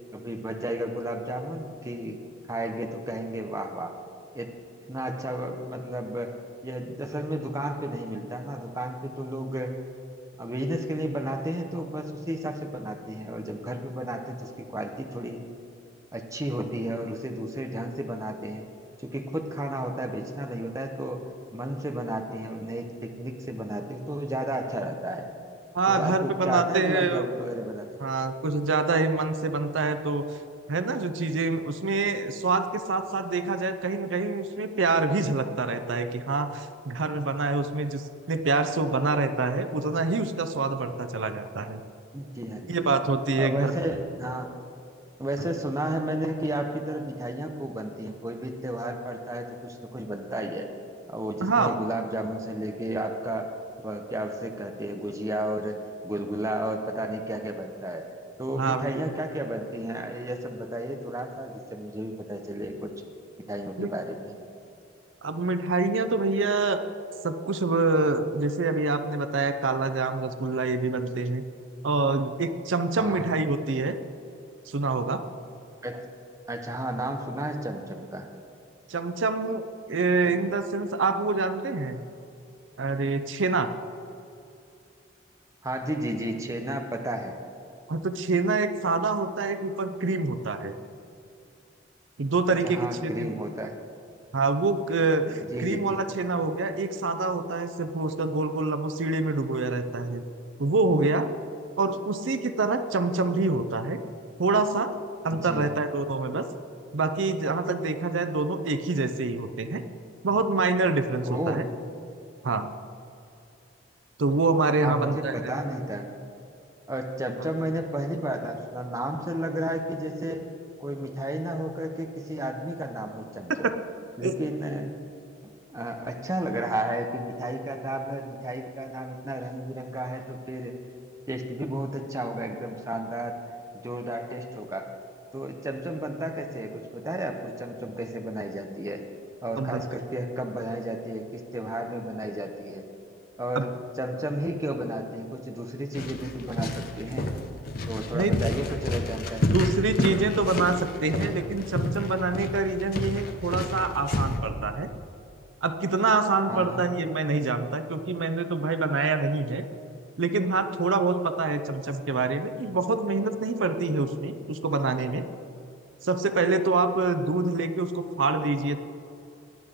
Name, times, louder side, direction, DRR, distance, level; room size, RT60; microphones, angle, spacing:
voice 1, 0.1-2.2 2.5-3.9 4.3-4.5 4.9-6.3 6.6-9.7 10.4-15.4 16.1-18.6 19.0-21.2 21.5-25.3 25.9-28.0 42.1-43.0 43.4-44.5 45.2-50.7 51.1-53.5 53.8-55.8 56.0-58.1 58.4-62.9 63.5-64.3 73.0-73.3 75.8-76.1 76.5-78.3 80.2-80.4 85.6-87.3 92.6-93.8 95.5-95.8 105.3-105.7 111.2-111.7 114.8-116.1 116.9-120.4 120.8-123.7 124.2-124.9 125.7-130.7 131.3-133.4 133.8-134.9 135.3-139.0 139.4-142.8 143.4-143.7 144.0-147.3 147.9-149.6 156.5-156.8, right 1 dB, 15° right, 4 dB, 1.0 m, -32 dB
voice 2, 25.7-27.3 28.0-30.2 30.7-41.8 42.7-43.7 51.4-51.8 58.6-58.9 63.8-63.9 65.2-66.8 67.2-71.4 71.8-74.0 74.7-75.2 78.9-82.0 82.8-83.7 87.9-90.7 92.2-93.3 94.3-100.2 100.6-101.3 101.8-104.0 104.4-104.9 105.2-106.5 106.9-109.8 110.2-111.6 112.4-112.7 114.2-115.5 123.6-123.7 124.2-124.4 139.6-139.9 143.6-143.7 148.1-148.3 149.5-154.9 155.6-159.7 160.2-165.3 166.0-168.8, right 3 dB, 85° right, 10 dB, 0.6 m, -26 dB
sound 1, 145.9-154.4, left 1 dB, 50° left, 0.9 m, -30 dB
18.0 x 10.5 x 3.7 m, 2.7 s
head